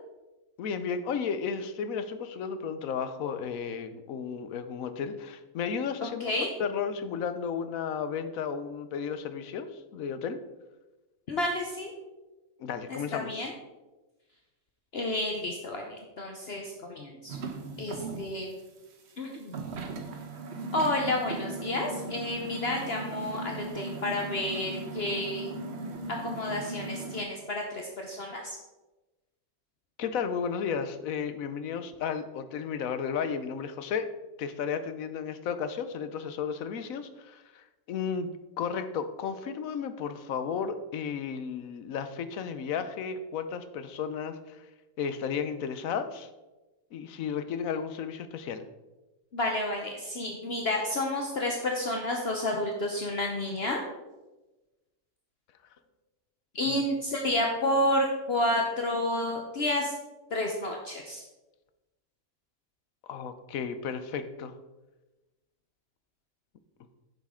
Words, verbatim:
Bien, bien. Oye, este, mira, estoy postulando para un trabajo en un, en un hotel. ¿Me ayudas Ok. haciendo un juego de rol simulando una venta o un pedido de servicios de hotel? Vale, sí, Dale, está bien. comenzamos. Eh, listo, vale. Entonces comienzo. Este. Hola, buenos días. Eh, mira, llamo al hotel para ver qué acomodaciones tienes para tres personas. ¿Qué tal? Muy buenos días. Eh, bienvenidos al Hotel Mirador del Valle. Mi nombre es José. Te estaré atendiendo en esta ocasión. Seré tu asesor de servicios. Mm, correcto. Confírmame, por favor, el- la fecha de viaje, cuántas personas eh, estarían interesadas y si requieren algún servicio especial. Vale, vale. Sí, mira, somos tres personas, dos adultos y una niña. Y sería por cuatro días, tres noches. Ok, perfecto.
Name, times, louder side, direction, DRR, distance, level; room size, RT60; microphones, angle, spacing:
voice 1, 0.6-6.3 6.6-10.4 12.6-13.5 30.0-34.1 34.4-38.3 38.6-44.6 45.0-46.3 46.9-48.7 56.7-56.8 63.0-64.5, left 6 dB, 80° left, 10 dB, 1.2 m, -33 dB
voice 2, 6.2-6.5 11.3-11.9 12.9-13.5 14.9-17.4 17.8-18.6 19.2-19.5 20.7-25.5 26.2-28.6 49.3-53.8 56.5-59.9 60.3-61.2, left 1 dB, 50° left, 1 dB, 1.1 m, -30 dB
sound 1, 17.3-18.3 18.6-18.7 19.1-19.2 19.5-27.2, right 2 dB, 55° right, 1.2 m, -38 dB
9.3 x 7.4 x 3.7 m, 1.1 s
omnidirectional pair, 1.4 m